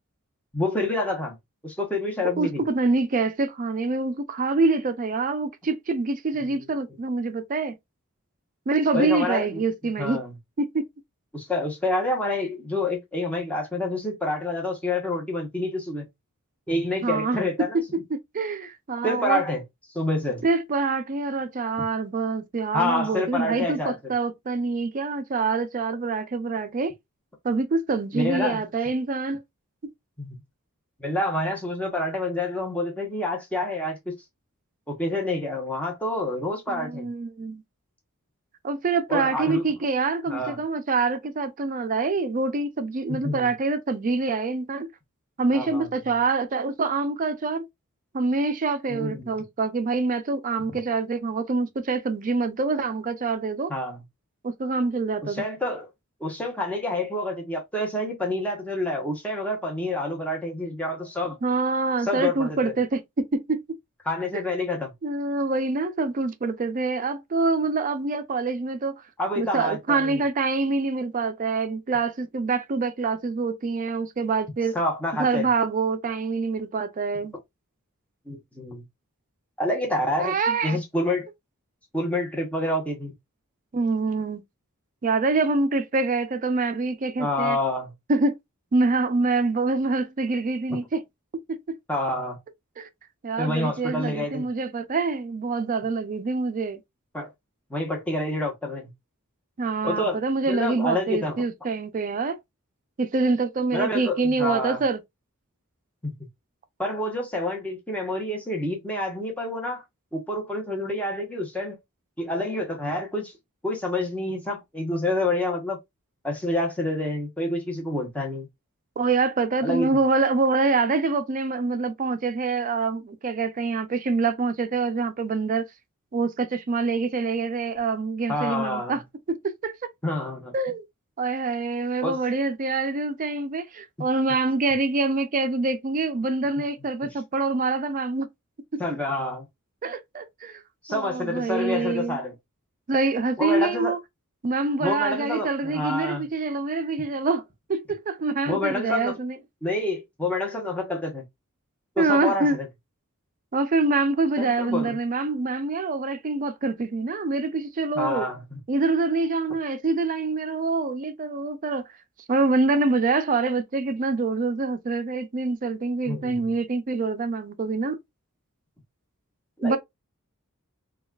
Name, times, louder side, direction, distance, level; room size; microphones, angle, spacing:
voice 1, 0.5-1.4 1.6-2.6 6.4-6.7 8.9-9.6 10.0-10.3 11.3-16.1 16.7-17.8 19.0-19.6 19.9-20.4 22.7-24.0 28.1-28.6 30.2-30.3 31.0-34.2 34.9-37.1 39.1-39.6 40.3-40.6 43.1-43.5 45.5-45.9 48.9-49.3 53.7-54.0 55.2-55.9 56.2-61.4 62.0-62.7 64.0-64.9 69.2-70.2 74.7-75.5 78.3-78.8 79.6-80.4 80.6-81.3 81.9-83.1 87.2-87.9 91.9-92.4 93.4-94.5 97.1-97.3 97.7-98.9 99.8-100.2 100.5-101.4 103.7-104.8 106.0-106.1 106.8-109.8 110.1-111.8 112.2-113.3 113.6-115.8 116.2-118.5 119.6-119.9 128.3-129.0 130.0-130.5 132.0-132.2 138.8-139.5 140.8-142.3 143.4-143.9 144.8-146.3 148.4-149.1 149.6-151.2 152.0-152.7 154.4-155.0 158.0-158.4 166.1-166.5 169.6-169.8, left 1 dB, 5° left, 0.9 m, -28 dB
voice 2, 2.4-7.7 8.7-10.2 10.6-10.8 17.0-17.4 17.7-17.8 18.1-19.4 20.4-26.9 27.4-29.4 36.7-37.6 38.6-44.9 45.4-47.7 48.1-53.7 54.4-55.4 61.4-63.6 65.0-69.0 69.4-74.8 75.2-77.4 80.2-80.8 83.7-84.4 85.0-87.6 88.1-88.3 88.7-91.0 91.5-91.8 92.8-92.9 93.2-96.8 99.6-102.4 103.0-105.0 119.0-125.6 126.1-129.0 129.3-129.9 130.5-130.8 131.2-138.3 138.7-138.8 139.8-140.6 140.9-142.2 142.9-144.0 144.4-147.4 147.7-149.4 152.0-152.6 153.5-158.3 158.7-161.9 162.3-168.0 169.6-169.8, right 3 dB, 40° right, 0.4 m, -25 dB
4.1 x 2.3 x 2.3 m
head